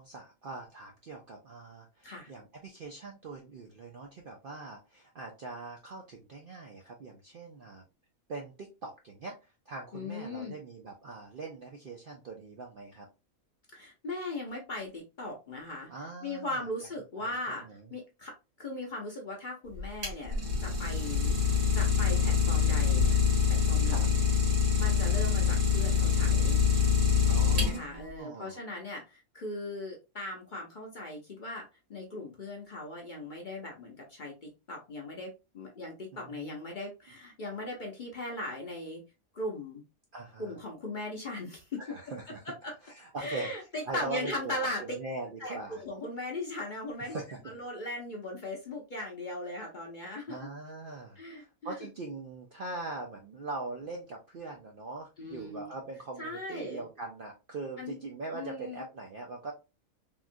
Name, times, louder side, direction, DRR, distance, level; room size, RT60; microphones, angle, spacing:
voice 1, 0.0-7.8 8.3-13.1 15.9-16.6 17.2-17.9 21.0-21.4 23.8-24.1 27.3-28.6 36.1-36.7 40.1-40.6 41.8-42.4 42.8-43.5 43.9-45.8 47.0-47.4 50.3-59.5, right 3 dB, 60° right, 1 dB, 0.6 m, -42 dB
voice 2, 9.9-10.5 13.7-15.9 16.2-17.6 17.9-20.4 20.6-21.3 21.7-23.2 23.5-24.2 24.7-26.7 27.5-39.0 39.3-39.8 40.4-41.8 42.6-42.7 43.2-44.8 45.4-47.2 47.5-50.5 51.2-51.9 55.2-55.7 56.2-56.8 57.8-58.0 58.3-58.8, left 2 dB, 45° left, 0 dB, 0.7 m, -39 dB
Idling, 19.7-28.1, left 6 dB, 85° right, 1.9 m, -25 dB
3.6 x 2.4 x 2.5 m, 0.28 s
omnidirectional pair, 1.5 m